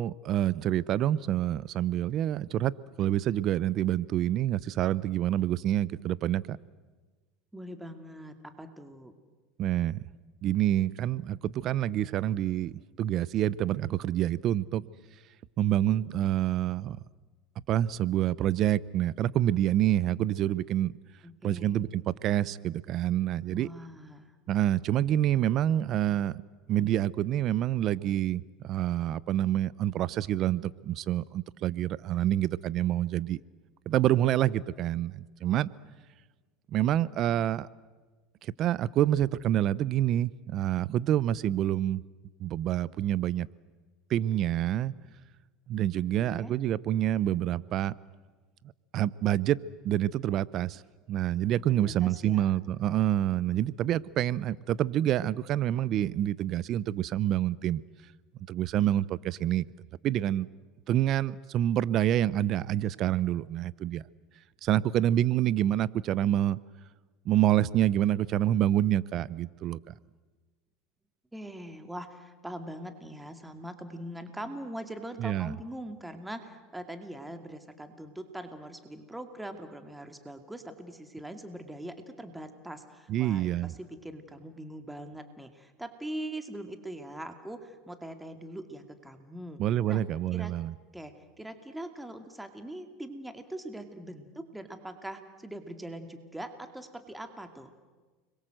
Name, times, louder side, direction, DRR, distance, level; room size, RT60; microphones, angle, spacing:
voice 1, 0.0-2.7 3.0-6.6 9.6-10.0 10.4-14.8 15.6-17.0 17.7-20.9 21.4-23.7 24.5-26.4 26.7-33.4 33.9-35.7 36.7-37.7 38.4-42.0 42.4-43.5 44.1-44.9 45.7-47.9 48.9-50.8 51.1-57.8 58.5-59.7 60.0-60.5 60.9-64.0 64.6-66.6 67.3-69.9 75.2-75.5 83.1-83.7 89.6-90.7, right 12 dB, 45° right, 20 dB, 0.7 m, -27 dB
voice 2, 7.5-9.1 21.2-21.8 23.5-24.3 46.1-46.5 51.5-52.5 71.3-89.6 89.9-90.0 90.3-90.6 90.9-97.7, right 1 dB, 5° right, 7 dB, 2.4 m, -42 dB
30.0 x 22.5 x 7.9 m, 1.3 s
supercardioid pair, 115°, 0 cm